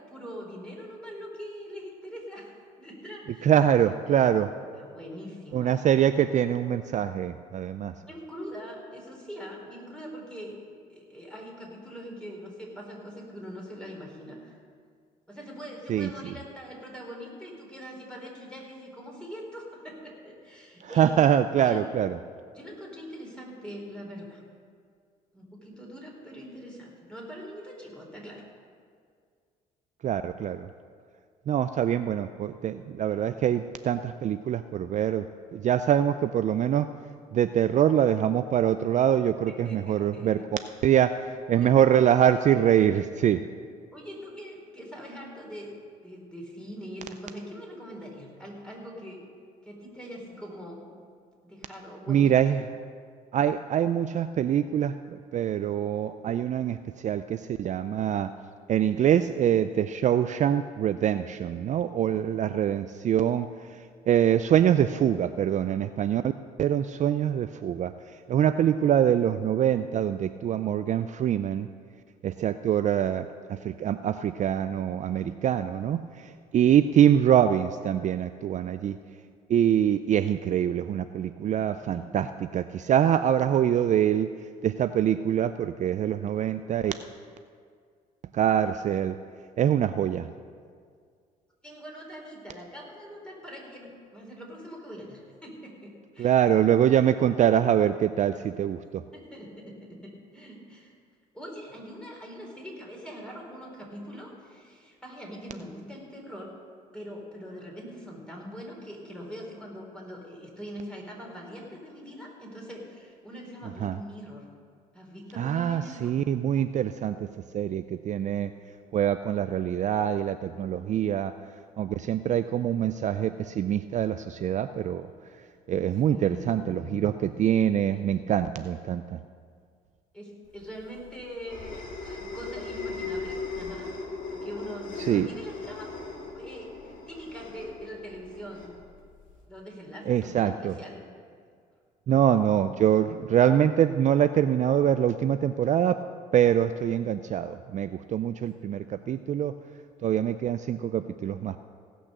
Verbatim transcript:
puro dinero nomás lo que les interesa detrás. Claro, claro. Es buenísima. Una serie que tiene un mensaje, además. Bien cruda, eso sí, ah, bien cruda porque eh, eh, hay capítulos en que, no sé, pasan cosas que uno no se las imagina. O sea, se puede, se puede Sí, morir sí. hasta el protagonista y tú quedas así para adentro ya y dices, ¿cómo sigue esto? Eh, o sea, Claro, claro. yo la encontré interesante, la verdad. Un poquito dura, pero interesante. No es para niñitos chicos, está claro. Claro, claro. No, está bien, bueno, por- te- la verdad es que hay tantas películas por ver. Ya sabemos que por lo menos de terror la dejamos para otro lado. Yo creo que es mejor ver comedia, es mejor Comedia. relajarse y reír, sí. Oye, tú que, que sabes harto de, de, de cine y esas cosas, ¿qué me recomendarías? Al- algo que, que a ti te haya así como dejado Mira, huella. hay, hay, hay muchas películas, pero hay una en especial que se llama, en inglés, eh, The Shawshank Redemption, ¿no? O la redención, eh, Sueños de fuga, perdón, en español eran Sueños de fuga. Es una película de los noventa donde actúa Morgan Freeman, este actor eh, africa- africano-americano, ¿no? Y Tim Robbins también actúan allí. Y, y es increíble, es una película fantástica. Quizás habrás oído de él, de esta película, porque es de los noventa y la cárcel. Es una joya. Tengo anotadita, la acabo de anotar para que va a ser lo próximo que voy a ver. Claro, luego ya me contarás a ver qué tal si te gustó. Oye, hay una, hay una serie que a veces agarro unos capítulos. Ay, a mí que no me gusta el terror, pero, pero de repente son tan buenos que, que los veo así cuando, cuando eh, estoy en esas etapas valientes de mi vida. Entonces, una que se llama Black Ajá. Mirror. ¿Has visto alguna vez Ah, eso? sí, muy interesante esa serie que tiene, juega con la realidad y la tecnología, aunque siempre hay como un mensaje pesimista de la sociedad, pero eh, es muy interesante los giros que tiene, me encanta, me encanta. Es, es realmente hay cosas inimaginables, ajá, que uno no tiene Sí, las tramas eh, típicas de, de la televisión. Los desenlaces son bien exacto. especiales. No, no, yo realmente no la he terminado de ver la última temporada, pero estoy enganchado. Me gustó mucho el primer capítulo, todavía me quedan cinco capítulos más.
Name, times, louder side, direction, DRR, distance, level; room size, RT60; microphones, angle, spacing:
voice 1, 0.0-2.5 2.8-3.5 4.0-4.3 4.7-5.9 8.0-10.5 10.9-14.6 15.3-21.2 21.5-21.9 22.5-24.4 25.3-28.4 39.5-40.4 41.1-41.2 41.5-41.7 43.9-45.8 46.0-49.2 49.6-50.9 51.4-52.2 81.8-82.1 91.6-96.5 99.1-100.9 101.3-106.5 106.9-114.5 114.9-116.1 126.0-127.4 127.9-128.1 130.1-133.9 134.3-135.9 136.3-138.7 139.5-141.0, equal, 5° left, -2 dB, 4.1 m, -42 dB
voice 2, 3.4-4.5 5.5-7.9 15.9-16.3 20.8-22.2 30.0-30.7 31.5-35.3 35.5-36.9 37.3-40.4 40.8-43.4 52.1-52.8 53.3-58.3 58.7-66.2 66.6-67.9 68.3-71.7 72.2-79.0 79.5-84.3 84.6-86.9 88.3-89.2 89.6-90.3 96.2-99.0 113.8-114.0 115.4-117.3 117.5-118.5 118.9-121.3 121.8-125.1 125.7-129.2 135.1-135.3 140.1-140.7 142.1-146.0 146.3-149.5 150.0-151.6, right 10 dB, 45° right, 10 dB, 0.4 m, -24 dB
sound 1, 130.6-139.4, left 4 dB, 55° left, 2.4 m, -38 dB
17.0 x 6.3 x 6.7 m, 2.1 s
supercardioid pair, 80°, 17 cm